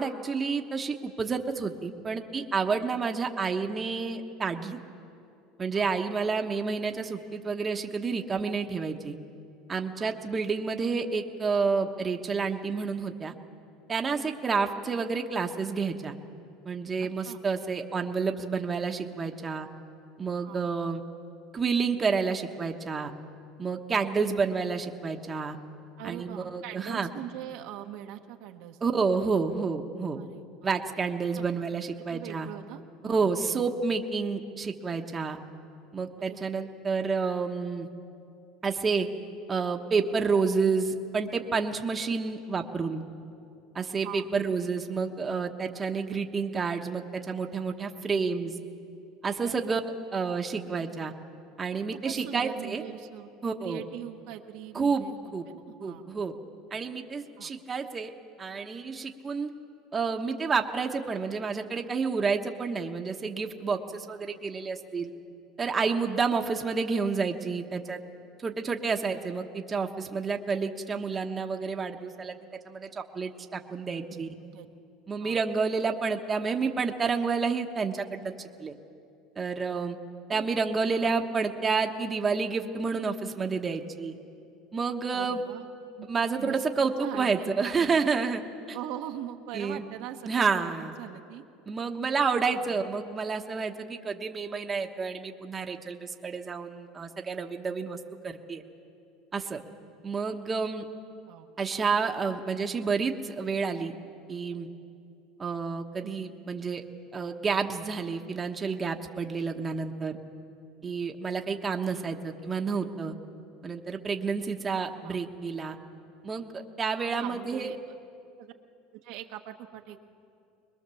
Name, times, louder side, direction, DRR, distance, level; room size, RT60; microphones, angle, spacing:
voice 1, 0.0-4.8 5.6-9.1 9.7-13.3 13.9-16.1 16.7-19.7 20.2-21.0 21.5-23.1 23.6-25.6 26.0-27.1 28.8-30.2 30.6-32.5 33.0-35.4 35.9-37.9 38.6-39.1 39.5-43.0 43.7-48.5 49.2-49.8 50.1-51.1 51.6-52.8 53.4-53.8 54.7-55.1 55.3-55.4 55.8-56.3 56.7-58.1 58.4-59.5 59.9-65.1 65.6-68.0 68.4-72.3 72.7-74.3 75.1-78.3 78.6-78.7 79.4-80.0 80.3-84.1 84.7-85.4 86.1-88.4 88.7-88.8 89.5-89.8 90.3-90.9 91.7-98.0 98.2-98.6 99.3-99.6 100.0-100.9 101.6-103.9 104.3-104.7 105.4-106.8 107.1-110.2 110.8-113.1 113.6-115.8 116.2-117.7, right 5 dB, 20° right, 4 dB, 1.2 m, -29 dB
voice 2, 17.0-17.4 20.4-20.6 23.9-24.1 26.0-29.0 30.2-30.7 31.4-31.5 32.1-33.3 36.2-36.5 43.9-44.4 49.4-49.8 51.9-53.3 53.6-55.2 55.4-56.1 57.4-57.5 65.8-66.0 69.0-69.2 74.1-74.7 75.2-75.4 80.3-80.4 81.0-81.1 85.1-85.6 86.0-86.1 86.4-88.0 88.7-91.4 92.5-92.9 101.3-101.5 102.3-102.4 106.0-106.2 111.9-112.1 115.0-115.2 117.2-117.8 118.4-118.5 119.0-120.0, right 12 dB, 65° right, 4 dB, 1.3 m, -42 dB
23.0 x 21.0 x 7.0 m, 2.6 s
supercardioid pair, 125°, 0 cm